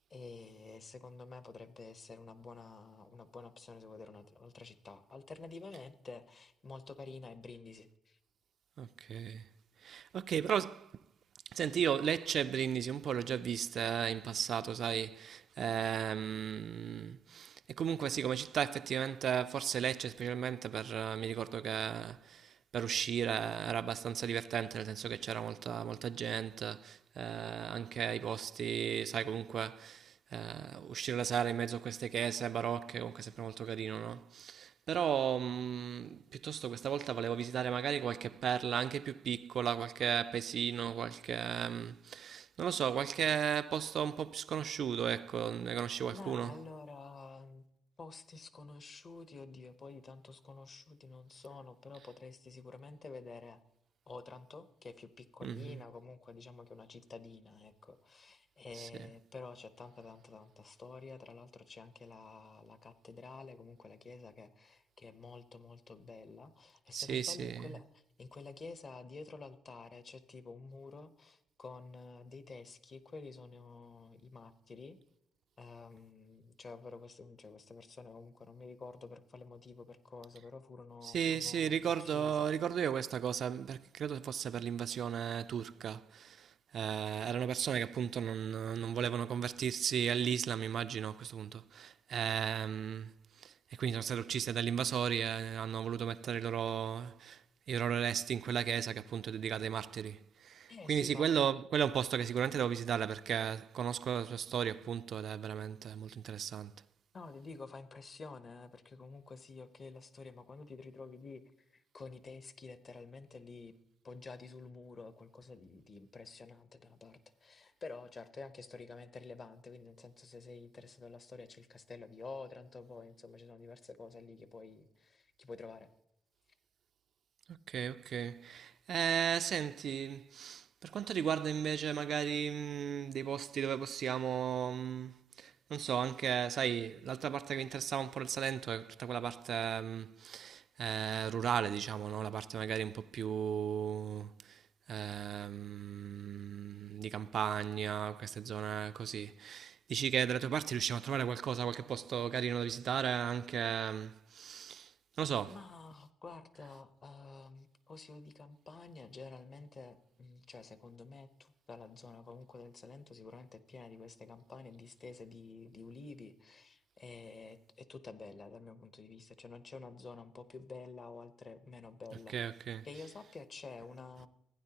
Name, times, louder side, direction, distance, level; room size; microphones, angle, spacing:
voice 1, 0.1-8.2 43.2-43.3 46.1-47.6 48.0-53.6 54.1-75.0 75.6-82.4 100.7-101.5 107.1-113.8 114.0-125.9 155.5-172.4 172.8-174.3, left 4 dB, 40° left, 0.8 m, -50 dB
voice 2, 8.8-9.5 9.8-11.0 11.5-46.5 55.4-55.8 58.7-58.9 66.9-67.7 81.0-97.4 97.7-106.7 127.5-144.6 144.9-154.9 155.2-155.6 172.3-172.9, right 8 dB, 60° right, 0.3 m, -35 dB
16.0 x 9.5 x 2.9 m
cardioid pair, 90°, 0 cm